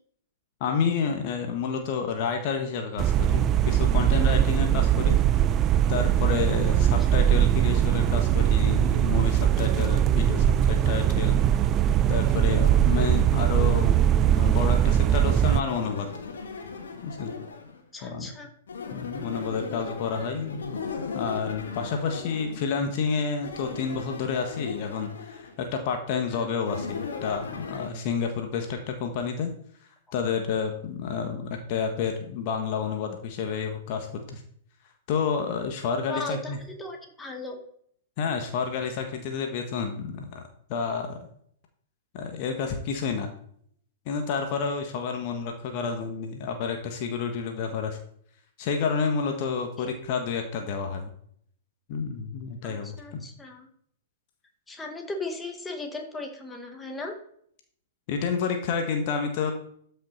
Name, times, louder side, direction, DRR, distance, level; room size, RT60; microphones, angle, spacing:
voice 1, 0.6-5.4 5.9-11.4 12.1-14.0 14.3-16.1 17.0-17.3 18.0-18.3 18.9-20.6 21.1-29.5 30.1-34.4 35.1-36.6 38.2-40.4 40.7-41.2 42.1-43.3 44.0-48.0 48.6-51.1 51.9-53.2 58.1-59.5, left 6 dB, 45° left, 4 dB, 1.4 m, -29 dB
sound 1, 3.0-15.6, right 10 dB, 25° right, 0.5 m, -21 dB
sound 2, 15.6-17.8 18.7-22.8 23.4-25.6 26.6-27.9, left 5 dB, 65° left, 2.2 m, -37 dB
voice 2, 17.9-18.5 26.1-26.5 36.1-37.6 49.8-50.0 52.6-53.7 54.7-57.1, left 2 dB, 10° left, 2 dB, 1.9 m, -37 dB
13.0 x 5.8 x 4.2 m, 0.64 s
figure-of-eight pair, 105°, 0 cm